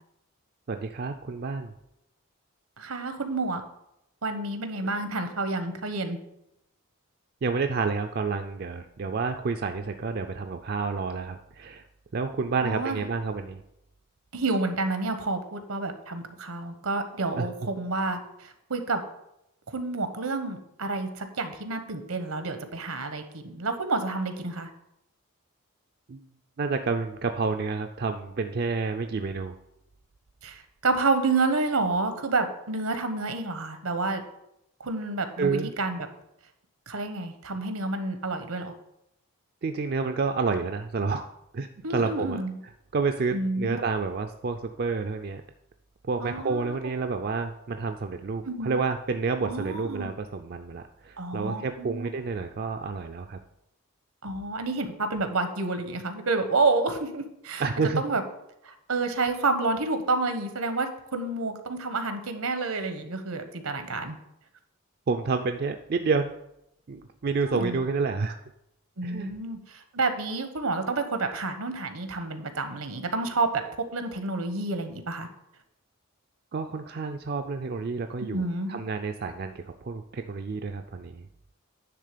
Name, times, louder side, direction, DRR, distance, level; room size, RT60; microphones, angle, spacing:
voice 1, 0.7-1.7 7.4-11.8 12.1-13.6 17.4-17.5 26.1-26.2 26.6-29.5 35.4-35.7 39.6-41.3 41.5-42.4 42.9-45.4 46.1-53.4 57.6-58.0 65.1-66.3 66.9-68.3 69.0-69.3 76.5-81.2, right 4 dB, 45° right, 6 dB, 0.4 m, -29 dB
voice 2, 2.8-3.6 4.2-6.2 12.6-13.0 14.3-19.0 19.7-24.7 30.4-34.2 34.8-36.1 36.9-38.7 41.8-42.6 43.3-43.8 46.2-46.8 48.4-48.8 49.4-50.1 51.2-52.1 54.2-57.6 58.0-58.2 58.6-64.2 67.4-67.8 69.0-73.6 73.9-75.3 78.2-78.8, right 3 dB, 80° right, 8 dB, 1.0 m, -29 dB
10.0 x 3.6 x 6.6 m, 0.82 s
head